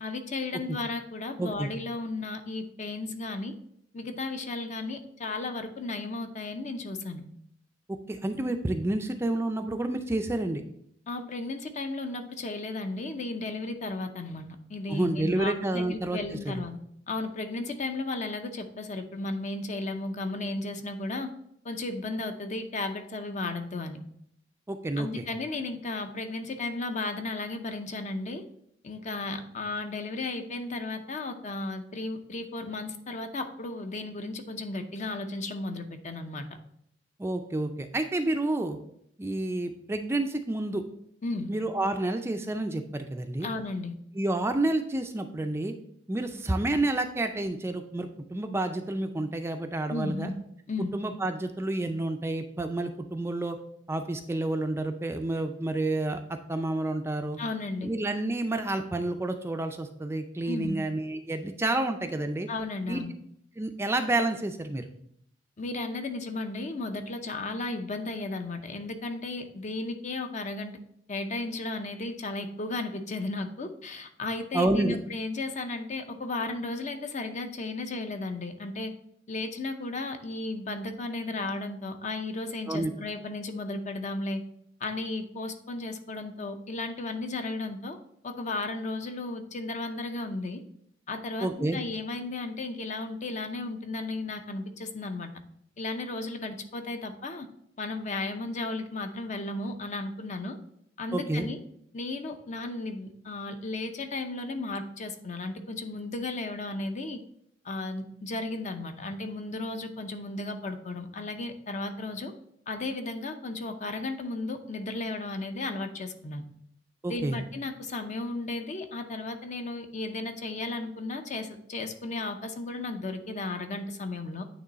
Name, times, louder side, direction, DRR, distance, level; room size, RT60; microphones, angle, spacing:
voice 1, 0.0-3.5 3.9-7.3 11.1-16.8 17.1-21.3 21.6-24.0 25.0-28.4 28.8-36.5 41.2-41.5 43.4-43.9 49.9-50.4 50.7-50.9 57.4-57.9 60.5-60.8 62.5-63.1 65.6-70.7 71.1-78.9 79.3-84.4 84.8-88.0 88.2-90.6 91.1-95.3 95.8-97.5 97.8-100.6 101.0-101.6 101.9-107.2 107.6-112.3 112.7-116.4 117.1-124.4, left 2 dB, 40° left, 7 dB, 0.6 m, -34 dB
voice 2, 1.4-1.7 7.9-10.6 14.9-16.2 16.4-16.6 24.7-25.2 37.2-38.8 39.2-40.8 41.5-43.5 44.2-45.7 46.1-50.3 50.9-53.6 53.9-56.2 56.5-57.4 57.8-62.5 62.9-63.0 63.6-64.9 74.5-75.0 82.7-82.9 91.4-91.8 101.1-101.5 117.0-117.4, right 2 dB, 15° right, 6 dB, 0.4 m, -29 dB
9.1 x 3.1 x 4.0 m, 0.71 s
head